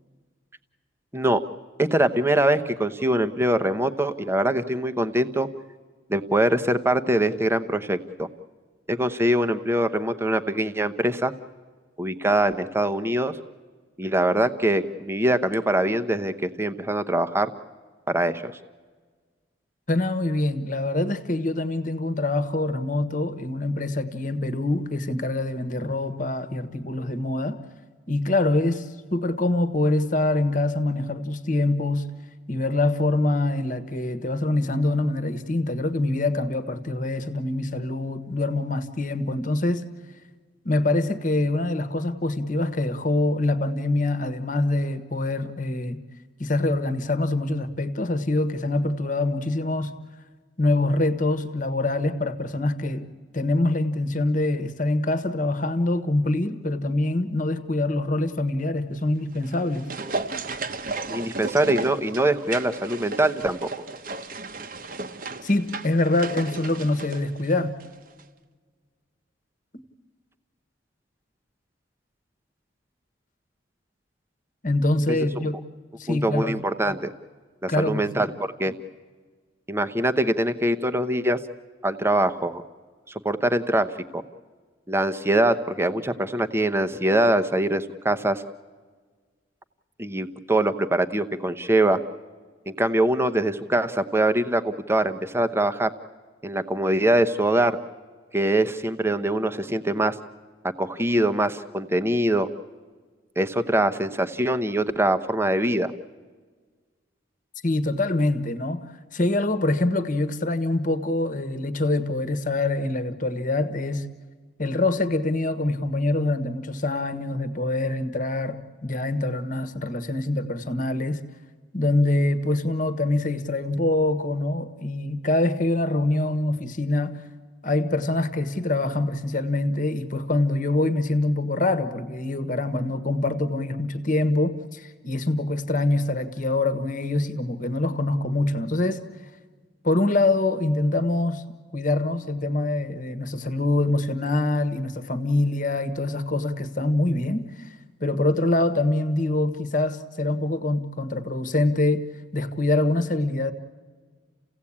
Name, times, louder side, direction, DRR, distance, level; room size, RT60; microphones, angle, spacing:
voice 1, 1.8-5.5 6.1-8.3 8.9-11.3 12.0-13.4 14.0-17.5 18.1-18.5 61.1-63.7 75.1-75.2 76.1-77.1 77.6-78.7 79.7-81.4 81.8-82.6 83.1-84.2 84.9-88.4 90.0-92.0 92.7-95.9 96.4-97.8 98.3-100.2 100.8-102.5 103.4-105.9, right 1 dB, 10° right, 9 dB, 0.8 m, -23 dB
voice 2, 19.9-27.6 28.1-32.1 32.5-39.8 40.6-46.0 46.4-49.9 50.6-53.1 53.3-59.9 65.4-67.7 74.6-75.6 76.0-76.5 77.7-78.3 107.6-108.9 109.1-114.1 114.6-121.2 121.7-127.2 127.6-139.0 139.8-141.4 141.7-152.1 152.3-153.5, left 2 dB, 40° left, 11 dB, 1.3 m, -25 dB
sound 1, 59.3-67.9 68.2-68.3, right 3 dB, 45° right, 1.0 m, -34 dB
29.5 x 16.5 x 8.6 m, 1.5 s
head